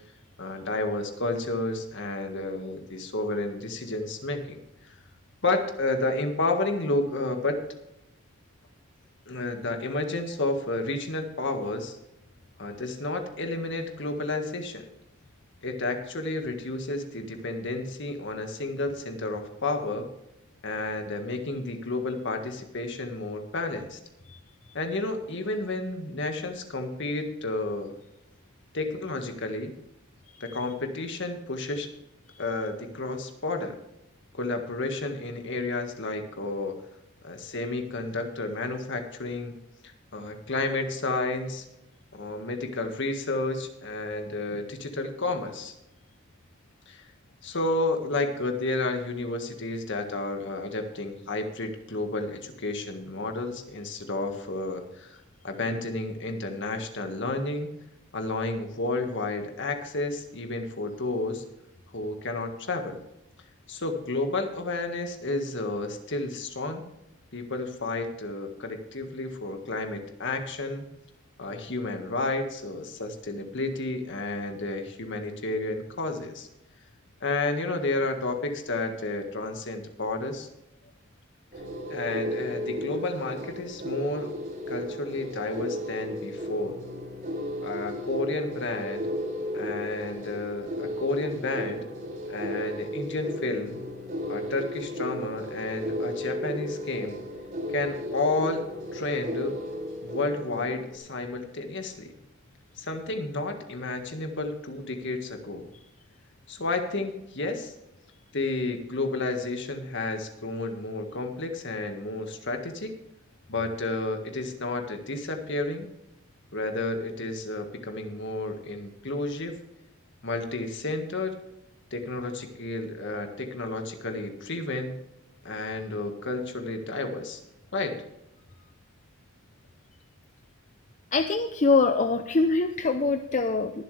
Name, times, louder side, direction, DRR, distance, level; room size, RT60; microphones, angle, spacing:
voice 1, 0.4-4.6 5.4-7.6 9.2-12.0 12.6-14.9 15.6-20.1 20.6-24.0 24.7-27.9 28.7-29.7 30.4-31.9 32.4-33.7 34.3-36.7 37.2-39.6 40.1-41.6 42.1-45.7 46.9-47.1 47.4-57.7 58.1-61.4 61.9-63.0 63.7-66.8 67.3-70.8 71.4-76.5 77.2-80.5 81.9-84.3 84.7-86.8 87.6-89.1 89.5-91.9 92.3-93.8 94.3-97.2 97.7-98.6 98.9-99.6 100.0-102.1 102.8-105.7 106.5-107.7 108.3-112.9 113.5-115.9 116.5-119.5 120.2-121.4 121.9-125.0 125.4-127.4 127.7-128.0, left 2 dB, 60° left, 5 dB, 1.7 m, -31 dB
sound 1, 81.5-101.0, equal, 40° right, 3.4 m, -34 dB
voice 2, 131.1-133.7, left 3 dB, 35° left, 7 dB, 0.6 m, -24 dB
21.5 x 7.7 x 3.3 m, 0.87 s
head